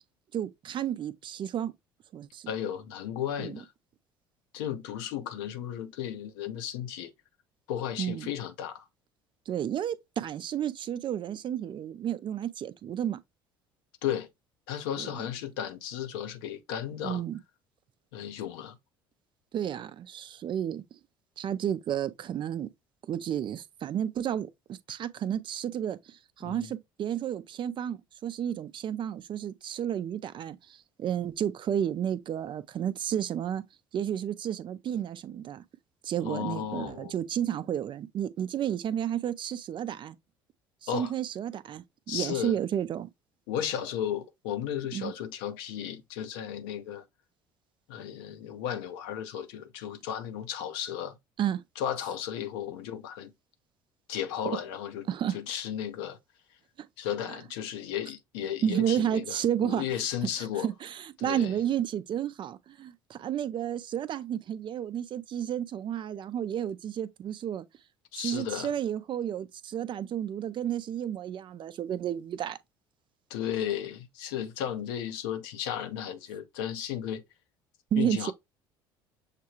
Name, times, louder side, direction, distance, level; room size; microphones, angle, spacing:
voice 1, 0.3-1.7 2.1-2.5 3.4-3.6 8.0-8.3 9.5-13.2 15.0-15.2 17.0-17.4 19.5-20.8 21.4-22.7 23.1-33.6 33.9-35.6 36.0-40.2 40.8-43.1 44.9-45.1 51.4-51.6 55.1-55.4 58.6-59.8 60.6-67.6 68.2-72.6 77.9-78.3, right 10 dB, 45° right, 0.5 m, -32 dB
voice 2, 2.5-3.7 4.5-7.1 7.7-8.8 14.0-14.3 14.7-17.2 18.1-18.8 26.4-26.7 36.2-37.1 40.9-41.1 42.1-42.6 43.5-47.0 47.9-51.1 51.8-53.3 54.1-55.1 55.3-56.2 57.0-60.7 61.2-61.6 68.1-68.7 73.3-77.2 78.0-78.3, left 10 dB, 75° left, 0.7 m, -34 dB
6.6 x 2.3 x 2.9 m
hypercardioid pair, 60°, 12 cm